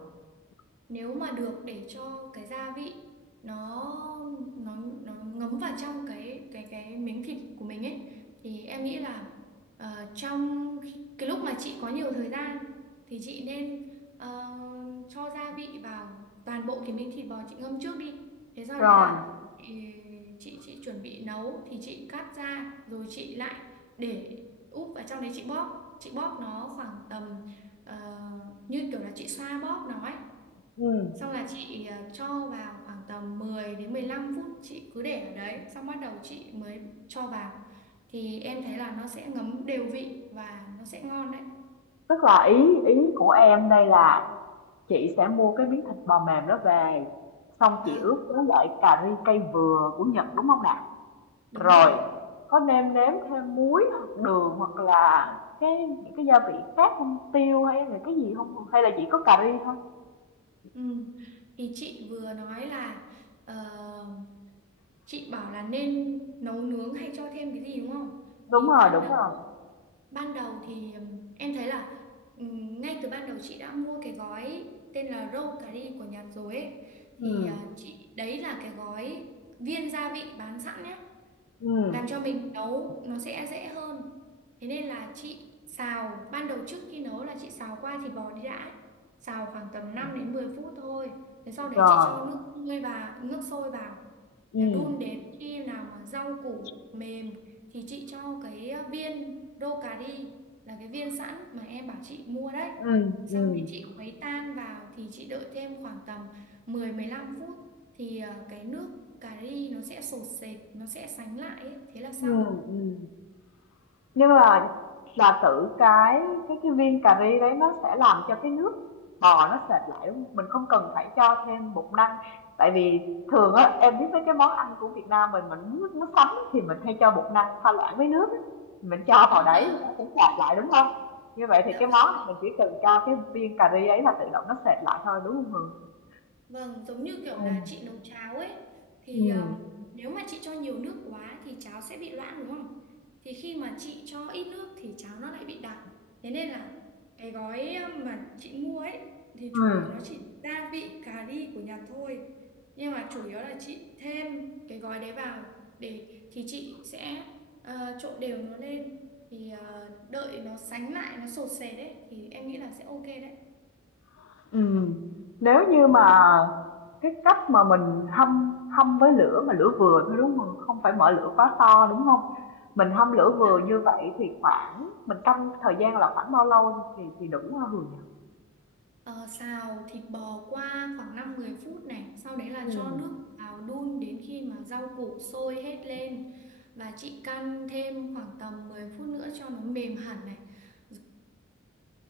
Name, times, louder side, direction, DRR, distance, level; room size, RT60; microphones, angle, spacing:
voice 1, 0.9-2.9 3.4-9.3 9.8-12.7 13.1-13.8 14.2-18.1 18.6-19.1 19.6-23.6 24.0-24.3 24.7-25.7 26.0-30.2 31.2-37.9 38.1-41.4 47.8-48.1 51.5-52.0 60.7-64.3 65.1-68.1 68.6-69.3 70.1-72.0 72.4-74.7 74.9-79.2 79.6-81.0 81.9-84.1 84.6-85.4 85.7-88.7 89.2-91.1 91.5-94.0 94.6-97.4 97.7-100.3 100.7-102.7 103.3-107.6 108.0-108.9 109.2-112.4 129.3-129.7 130.3-130.4 131.7-132.1 136.5-138.5 139.0-139.6 139.9-142.7 143.2-145.8 146.2-146.7 147.2-149.0 149.3-152.2 152.8-155.5 155.8-157.3 157.6-158.9 159.3-163.3 173.4-173.5 179.1-191.0, right 2 dB, 40° right, 6 dB, 0.9 m, -37 dB
voice 2, 18.8-19.2 30.8-31.1 42.1-44.3 44.9-47.1 47.6-50.8 51.6-52.0 52.5-59.8 68.5-69.3 77.2-77.6 81.6-82.0 91.8-92.2 94.5-94.9 102.8-103.7 112.2-113.1 114.2-114.7 115.2-118.7 119.2-122.2 122.6-128.4 128.8-130.9 131.4-135.7 137.4-137.7 139.1-139.5 149.5-149.9 164.5-165.0 165.4-166.5 167.0-172.2 172.8-178.0 182.6-183.0, left 7 dB, 80° left, 15 dB, 0.4 m, -21 dB
12.0 x 8.3 x 3.4 m, 1.4 s
head